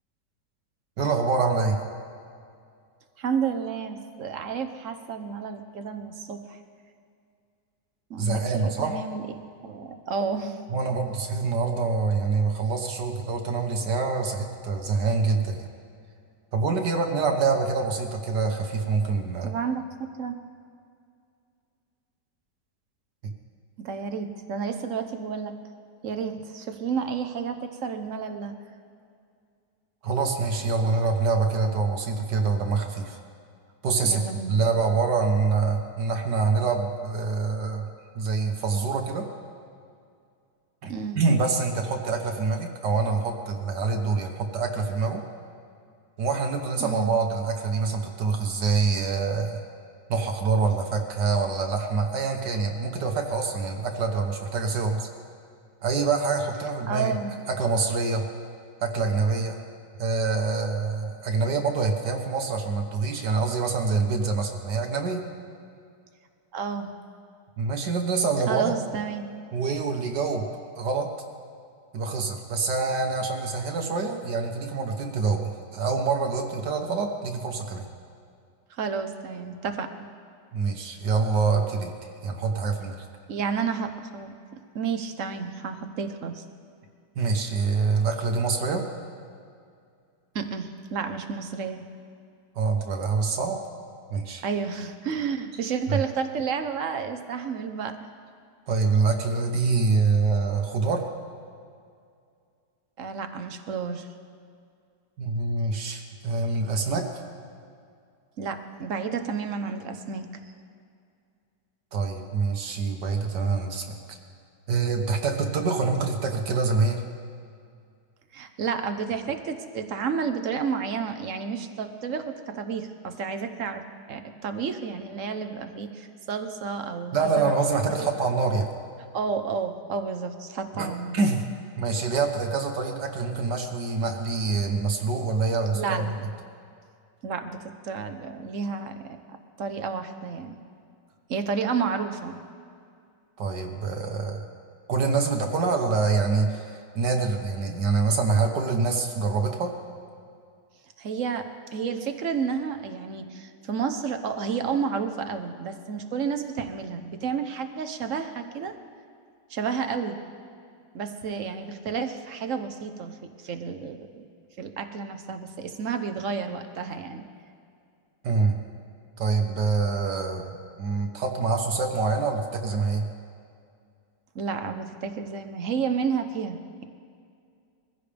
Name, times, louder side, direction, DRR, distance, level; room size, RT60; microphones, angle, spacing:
voice 1, 1.0-1.8 8.2-9.0 10.7-15.7 16.5-19.5 23.2-23.3 30.0-33.2 33.8-37.9 38.2-39.3 40.8-40.9 41.2-45.2 46.2-49.6 50.1-55.1 55.8-57.1 57.5-58.2 58.8-59.6 60.0-65.2 67.6-68.8 69.5-70.4 70.8-71.1 71.9-77.9 80.5-81.9 82.2-83.0 87.2-88.8 92.6-93.6 94.1-94.4 95.9-96.0 98.7-101.1 105.2-107.1 111.9-114.0 114.7-117.0 127.1-128.7 130.8-130.9 131.1-131.4 131.8-136.1 143.4-144.5 144.9-149.7 168.2-168.6 169.2-173.1, right 4 dB, 75° right, 3 dB, 1.8 m, -25 dB
voice 2, 3.2-6.6 8.1-9.2 9.6-10.6 19.4-20.4 23.8-25.5 26.0-28.5 34.0-34.6 40.9-41.2 46.8-47.1 56.9-57.4 66.5-66.9 68.5-69.3 78.8-79.9 83.3-84.3 84.7-86.4 90.3-91.8 94.4-97.9 103.0-104.1 108.4-110.3 118.3-123.8 124.1-127.5 128.0-128.1 129.1-131.2 135.7-136.2 137.2-139.2 139.6-140.6 141.3-142.4 151.0-158.8 159.5-160.2 160.9-164.2 164.6-167.3 174.3-176.8, right 6 dB, 55° right, 7 dB, 1.1 m, -31 dB
23.0 x 15.5 x 3.4 m, 2.3 s
omnidirectional pair, 1.9 m